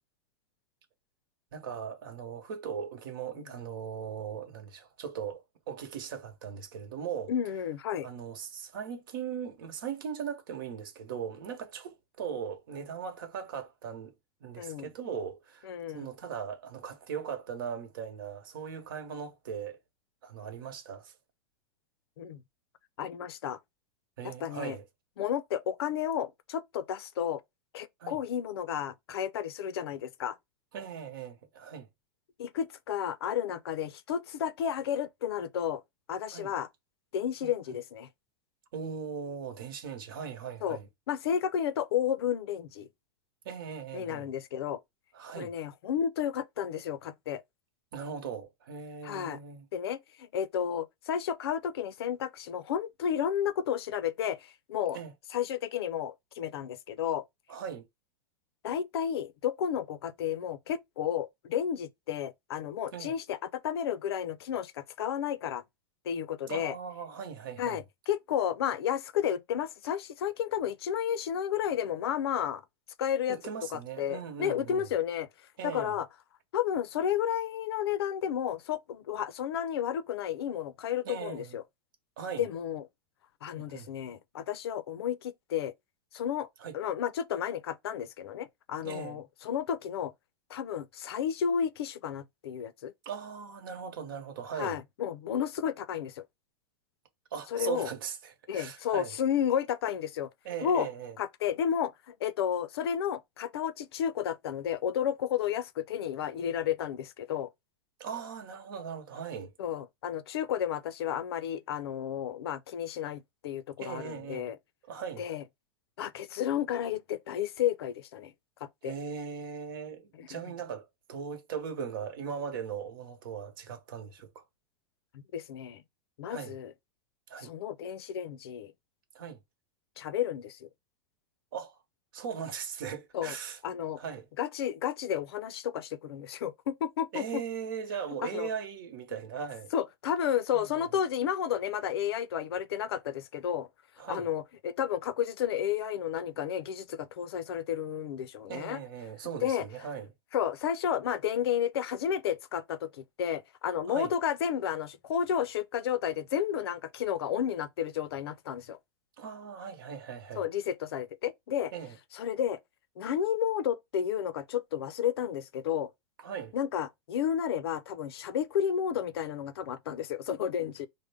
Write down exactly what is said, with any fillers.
なんか、あの、ふと疑問、あの、なんでしょう。ちょっとお聞きしたかったんですけれども、うんうん、はい。あの、最近、まあ最近じゃなくてもいいんですけど、なんかちょっと値段は高かったんですけうん、ど、その、うん。ただ、あの、買ってよかったな、みたいな、そういう買い物って、あの、ありました？うん。ありました。やっえーぱね、はい。物ってお金をちょっと出すと、結はい。構いいものが買えたりするじゃないですか。ええええはい。いくつかある中で一つだけあげるってなると、はい。私は電子レンジでうんうん。すね。おー、電子レンジ。はい、はい、はそう。い。まあ正確に言うとオーブンレンジえええになるんえええですけど、はい。これね、ほんと良かったんですよ、買って。なるほど。へはい。え。でね、えっと、最初買う時に選択肢もほんといろんなことを調べて、もうええ。最終的にもう決めたんですけど、はい。だいたいどこのご家庭も結構レンジって、あの、もうチンしええ。て温めるぐらいの機能しか使わないからっていうことあで、あ、はい、はい、ははい、い。結構、まあ、安くで売ってます。さいし最近多分いちまん円しないぐらいでも、まあまあ、使える売ってやつとかっますね。うて、ん、うね、売ってん、うん。ますよね。えだから、え。多分それぐらいの値段でも、そわそんなに悪くない、いいもの買えると思うんですええ。よ。はい。でも、あのですうんうん。ね、私は思い切って、その、はい。まあまあ、ちょっと前に買ったんですけどね、あええ。の、その時の多分最上位機種かなっていうやつ。ああ、なるほど、なるほど。はい。はい、もうものすごい高いんですよ。あ、そうなんそれをですね。ええ、そう、はい。すんごい高いんですよ。ええ、えをえ、ええ買って、でも、えっと、それの型落ち中古だったので、驚くほど安く手には入れられたんですけど、ああ、なるほど、なるほど。はい。そう、あの、中古でも私はあんまり、あの、まあ、気にしないっていうとこええ、えろあるんえ、ええで、はい。で、あ、結論から言って大正解でしたね、買って。ええ、ちなみになんか、どういった部分が今までのものとは違ったんでしょうか？あのですね、まはい。ず、はい。その電子レンジ、はい。喋るんですよ。あ、そうなんですね。そう、あの、はい。ガチガチでお話とかしてくるんですよ。ええ、じゃあもう あの エーアイ みたいな、はい。そう、多分そう、そのうんうん。当時、今ほどね、まだ エーアイ とは言われてなかったですけど、はい。あの、え、多分確実に エーアイ の何かね、技術が搭載されてるんでしょうえええね。えええ、そうですよで、ね、はい。そう、最初、まあ、電源入れて初めて使った時って、あの、モードはい。が全部、あの、し工場出荷状態で全部なんか機能がオンになってる状態になってたんですよ。ああ、はいはいはいはそう、い。リセットされてて。で、ええ、それで、何モードっていうのかちょっと忘れたんですけど、はい。なんか、言うなれば、多分しゃべくりモードみたいなのが多分あったんですよ、そのレンジ。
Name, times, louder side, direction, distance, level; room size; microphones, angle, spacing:
voice 1, 1.5-7.3 8.0-14.1 14.4-19.8 20.2-21.1 24.2-24.9 28.0-28.2 30.7-31.9 36.3-36.5 38.7-40.9 43.4-44.3 45.1-45.5 47.9-49.6 54.9-55.1 57.5-57.9 62.9-63.1 66.5-67.8 73.3-74.9 75.6-76.0 81.0-81.6 82.2-82.5 83.5-83.9 86.6-86.8 88.8-89.2 93.0-94.8 97.3-99.1 100.4-101.2 108.0-109.5 113.8-114.5 114.9-115.2 118.8-124.4 126.3-126.6 127.3-127.5 129.1-129.4 131.5-131.8 132.1-133.6 134.0-134.3 137.1-139.7 140.5-140.9 144.0-144.3 148.5-150.1 153.8-154.1 159.2-160.4 161.7-162.0 166.2-166.5, right 7 dB, 55° right, 1.0 m, -39 dB
voice 2, 7.3-8.1 14.6-14.9 15.6-16.1 22.2-22.4 23.0-23.6 24.2-24.8 25.2-27.4 27.7-30.4 32.4-35.8 36.1-36.7 37.1-38.1 40.6-40.8 41.1-42.9 43.9-44.8 45.4-47.4 49.0-49.4 49.7-55.0 55.3-57.2 58.6-65.6 66.1-66.7 67.6-72.6 73.0-73.4 73.7-75.3 75.6-76.1 76.5-81.6 82.4-82.9 83.4-85.7 86.1-86.5 86.7-90.1 90.5-92.9 94.6-96.2 97.5-97.9 98.5-100.3 100.6-100.9 101.2-107.5 109.6-114.6 115.2-115.4 116.0-118.3 118.6-118.9 120.1-120.3 125.1-125.8 126.2-126.7 127.4-128.7 130.0-130.7 133.1-133.4 133.6-134.0 134.4-137.4 138.2-138.5 139.7-143.7 144.1-148.8 149.4-149.7 150.3-158.8 160.4-161.7 162.1-162.6 163.0-165.9 166.5-170.9, left 9 dB, 75° left, 0.5 m, -32 dB
4.9 x 2.1 x 3.3 m
supercardioid pair, 180°, 13 cm